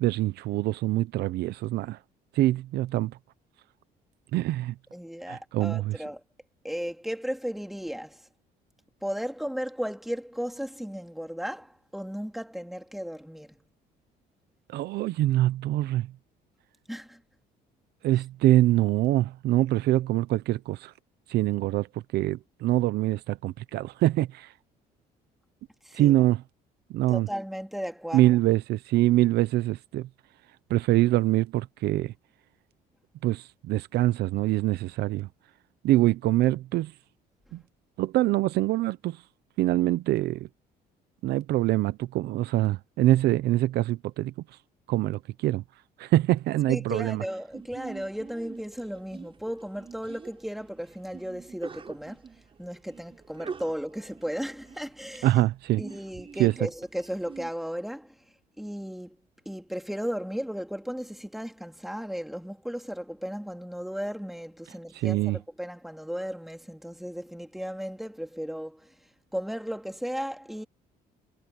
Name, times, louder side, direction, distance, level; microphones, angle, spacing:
voice 1, 0.0-2.0 2.3-3.1 4.3-4.7 5.3-6.0 14.7-16.1 18.0-20.9 21.3-21.9 22.1-24.5 25.9-26.4 26.9-27.3 28.1-30.1 30.7-32.1 33.2-35.3 35.8-36.9 37.5-37.6 38.0-39.2 39.6-40.5 41.2-44.3 44.9-45.6 46.0-47.2 55.2-55.8 56.4-56.5 64.9-65.4, right 15 dB, 75° right, 0.8 m, -24 dB
voice 2, 4.9-6.2 6.6-8.2 9.0-13.5 16.9-17.2 25.8-26.2 27.1-28.3 46.7-52.2 52.6-55.3 55.8-58.1 58.6-59.2 59.4-68.9 69.3-70.6, equal, ahead, 3.0 m, -35 dB
Sneeze, 47.5-57.5, right 5 dB, 30° right, 6.0 m, -46 dB
cardioid pair, 110°, 17 cm